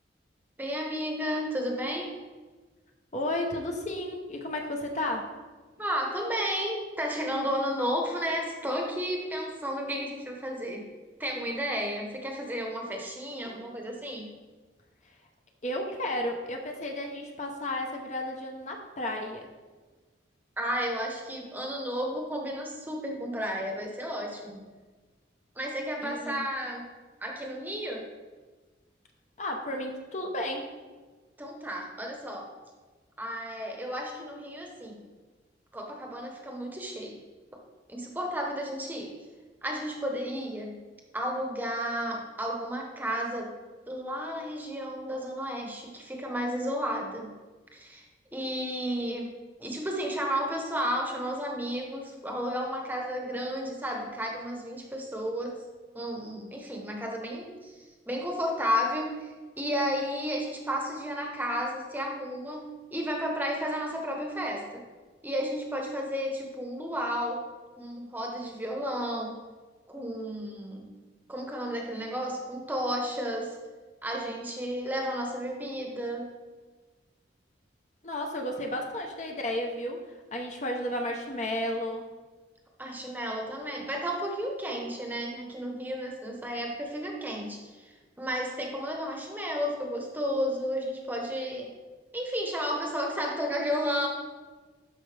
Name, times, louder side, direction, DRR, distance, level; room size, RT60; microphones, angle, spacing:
voice 1, 0.6-2.1 5.8-10.8 11.2-14.3 20.6-24.6 25.5-26.9 27.2-28.0 31.4-32.5 33.2-35.0 35.7-37.2 37.5-37.6 37.9-39.1 39.6-40.8 41.1-43.5 43.8-47.3 47.7-55.6 55.9-64.8 65.2-67.5 67.8-69.4 69.9-70.9 71.3-73.6 74.0-76.3 82.8-91.7 92.1-94.1, equal, 10° right, 1 dB, 1.0 m, -32 dB
voice 2, 3.1-5.3 15.6-19.5 26.0-26.5 29.4-30.7 78.0-80.0 80.3-82.1, left 1 dB, 40° left, 2 dB, 0.9 m, -33 dB
12.0 x 5.2 x 3.4 m, 1.3 s
head